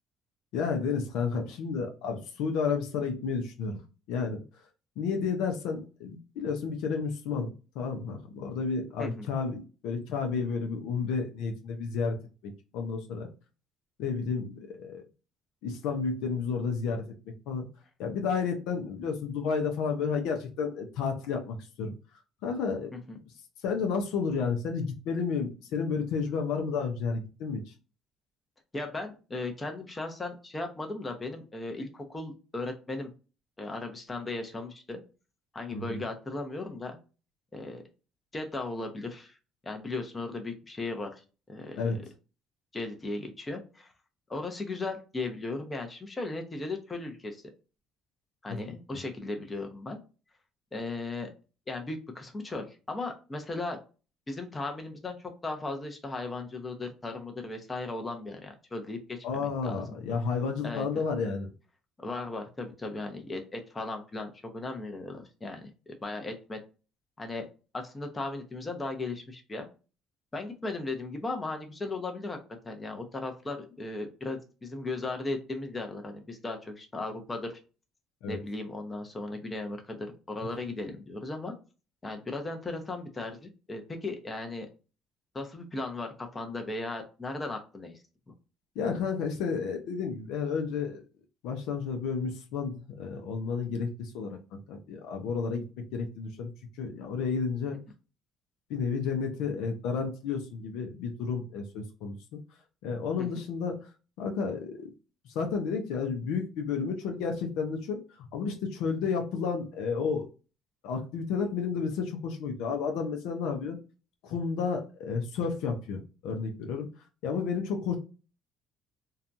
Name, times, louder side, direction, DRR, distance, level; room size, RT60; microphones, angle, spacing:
voice 1, 0.5-3.8 4.1-4.4 5.0-12.2 12.7-13.3 14.0-15.0 15.6-17.0 17.5-17.7 18.0-21.9 22.4-22.9 23.6-27.7 35.7-36.0 41.8-42.0 48.5-48.6 59.2-61.5 78.2-78.4 88.8-91.0 91.4-94.4 94.7-95.6 95.9-96.5 96.8-97.8 98.7-102.4 102.8-103.8 104.2-104.9 105.3-110.3 110.8-113.8 114.2-116.9 117.2-118.0, left 5 dB, 80° left, 4 dB, 0.5 m, -31 dB
voice 2, 28.7-33.1 33.6-35.0 35.5-36.9 37.5-37.8 38.3-39.4 39.6-41.2 41.5-42.0 42.7-43.9 44.3-47.4 48.4-50.0 50.7-51.3 51.7-53.8 54.3-60.0 60.6-60.9 62.0-66.6 67.2-67.4 67.7-69.7 70.3-72.4 72.6-77.6 78.2-81.5 82.0-84.7 85.3-88.0 88.3-88.4 103.2-103.3, left 2 dB, 20° left, 4 dB, 0.7 m, -37 dB
2.7 x 2.3 x 2.5 m, 0.33 s
supercardioid pair, 90°, 0 cm